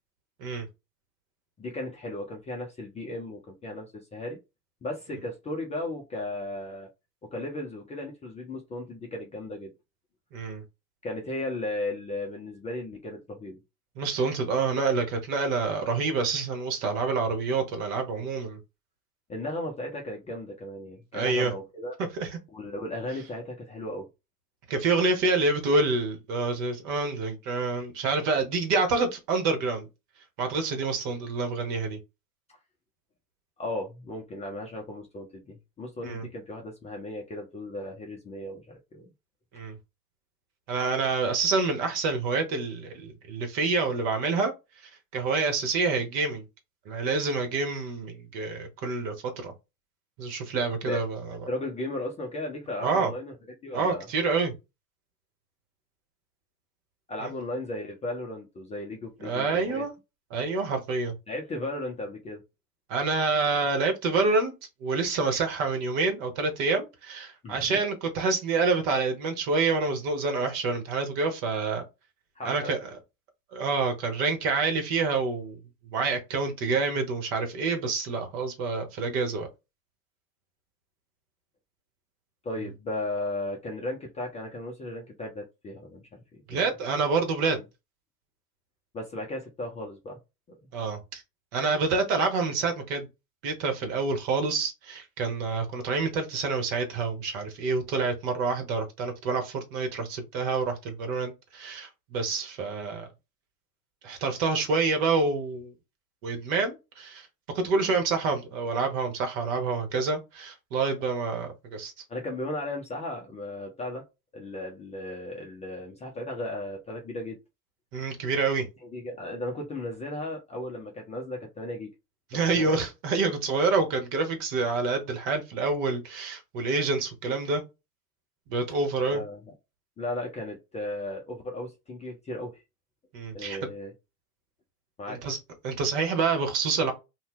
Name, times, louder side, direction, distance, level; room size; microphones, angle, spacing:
voice 1, 1.6-4.4 4.8-6.9 7.3-9.7 11.0-13.6 19.3-22.0 22.5-24.1 33.6-39.1 50.8-51.0 51.3-54.1 57.1-59.8 61.3-62.4 67.4-67.8 72.4-72.7 82.4-86.7 88.9-90.2 90.5-90.6 112.1-114.0 114.3-117.4 118.8-121.9 122.3-122.7 129.1-129.4 130.0-132.6 133.3-133.9 135.0-135.2, left 1 dB, 15° left, 0.5 m, -36 dB
voice 2, 10.3-10.6 14.0-18.6 21.1-21.5 22.1-22.3 24.7-29.9 30.4-32.0 36.0-36.2 39.5-39.8 40.7-44.5 45.1-46.4 46.8-49.5 50.2-51.2 52.8-53.1 53.7-54.5 57.2-57.3 59.2-59.9 60.3-61.1 62.9-64.5 64.8-71.8 72.4-72.8 73.5-75.6 75.8-79.5 86.5-87.6 90.7-91.2 91.5-93.1 93.4-103.1 104.0-105.7 106.2-107.3 107.5-111.9 117.9-118.6 122.3-127.6 128.5-129.2 133.1-133.6 135.1-135.4 135.6-136.9, right 4 dB, 50° right, 1.2 m, -27 dB
2.6 x 2.3 x 3.5 m
hypercardioid pair, 85°, 49 cm